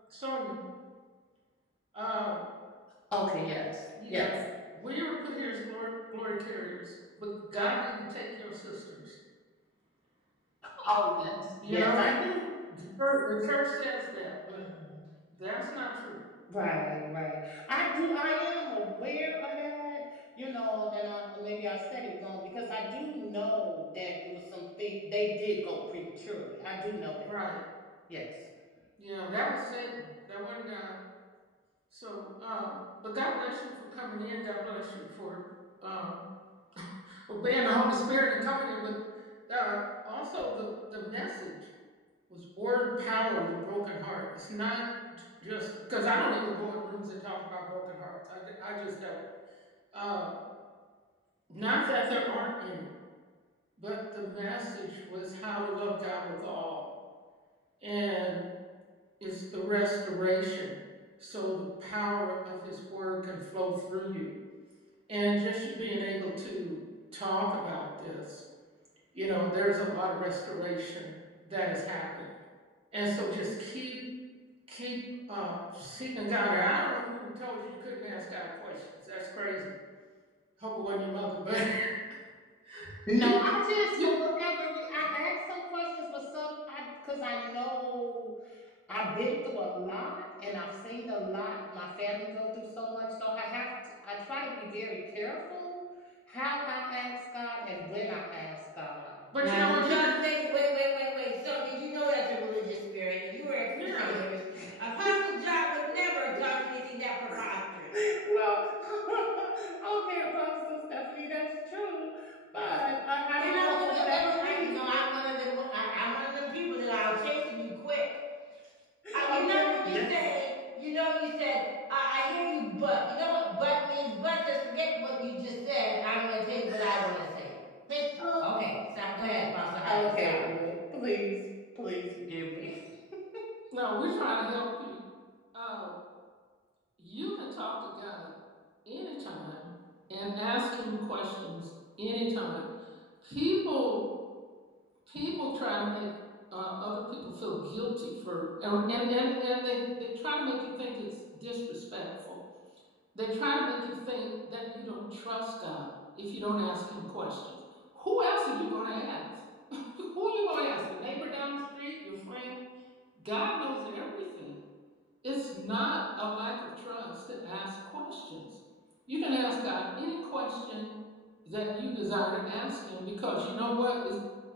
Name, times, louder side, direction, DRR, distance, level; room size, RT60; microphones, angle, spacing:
voice 1, 0.1-0.6 1.9-2.4 4.0-4.3 4.7-9.1 11.6-12.0 12.7-14.7 15.3-16.2 27.2-27.6 29.0-30.9 31.9-32.8 33.0-35.4 35.8-36.2 36.8-38.9 39.5-39.8 40.0-41.6 42.3-44.8 45.2-49.2 49.9-50.4 51.5-52.9 53.8-56.9 57.8-58.5 59.2-60.7 61.2-64.3 65.1-68.4 69.1-71.2 71.4-72.2 72.9-74.0 74.7-75.0 75.3-79.7 80.6-81.9 82.6-83.3 84.0-84.1 99.3-100.1 103.7-104.2 133.7-135.0 135.5-135.9 137.0-138.3 138.9-139.7 140.1-141.7 142.0-142.6 143.2-144.0 145.1-146.1 146.5-151.1 151.3-152.4 153.1-155.9 156.2-157.5 157.9-159.2 159.7-162.5 163.2-164.5 165.2-167.7 167.9-168.4 169.1-170.9 171.5-174.1, equal, 30° right, -5 dB, 0.7 m, -34 dB
voice 2, 3.1-3.8 4.1-4.4 10.6-11.3 11.7-12.4 14.5-15.1 16.5-27.3 28.1-28.2 83.1-88.6 88.9-93.7 94.0-95.8 96.3-99.2 104.5-104.9 107.3-107.4 107.9-114.7 119.0-120.1 126.7-127.1 128.2-128.5 129.8-131.4 131.7-132.8, left 1 dB, 5° left, -9 dB, 0.5 m, -33 dB
voice 3, 99.4-105.2 105.4-107.9 113.4-118.0 119.1-120.5 120.8-121.6 121.9-127.5 127.9-128.1 128.4-130.5, equal, 85° right, -6 dB, 1.0 m, -32 dB
3.7 x 2.5 x 2.2 m, 1.5 s
head